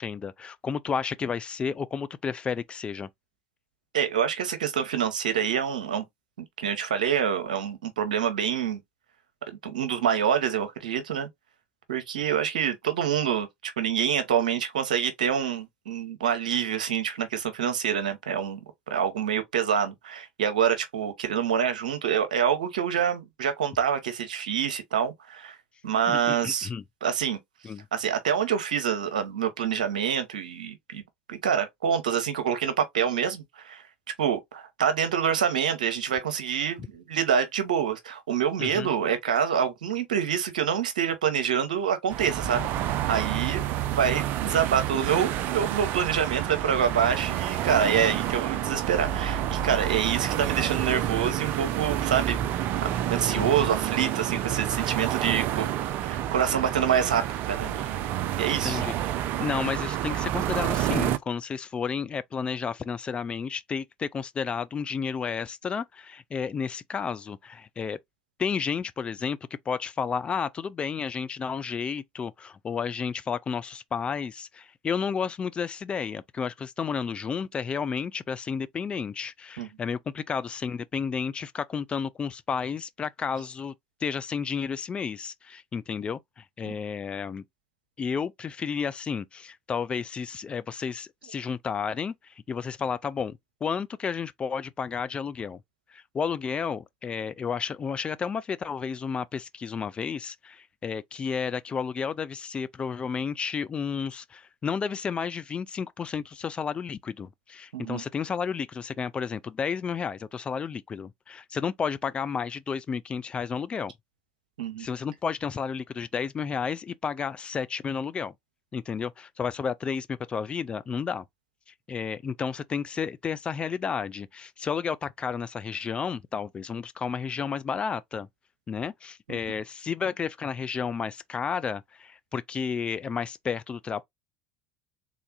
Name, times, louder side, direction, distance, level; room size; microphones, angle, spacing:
voice 1, 0.0-3.1 26.1-26.8 27.6-27.9 36.8-36.9 38.6-38.9 53.3-53.5 58.6-58.9 59.4-68.0 68.4-69.4 69.7-83.7 84.0-87.4 88.0-95.6 95.9-113.9 114.8-118.3 118.7-121.2 121.9-128.3 128.7-134.0, left 6 dB, 25° left, 0.3 m, -32 dB
voice 2, 3.9-6.0 6.6-8.8 9.6-11.3 11.9-25.6 25.8-26.7 27.0-27.4 27.9-31.0 31.3-33.8 34.2-43.6 43.9-55.7 56.0-57.9 58.4-58.8 79.6-79.7 86.7-86.8 107.7-108.0 114.6-114.9 129.3-129.4, right 8 dB, 70° right, 0.9 m, -26 dB
sound 1, 42.1-61.2, right 12 dB, 45° right, 0.4 m, -29 dB
3.6 x 3.3 x 2.3 m
figure-of-eight pair, 70°, 4 cm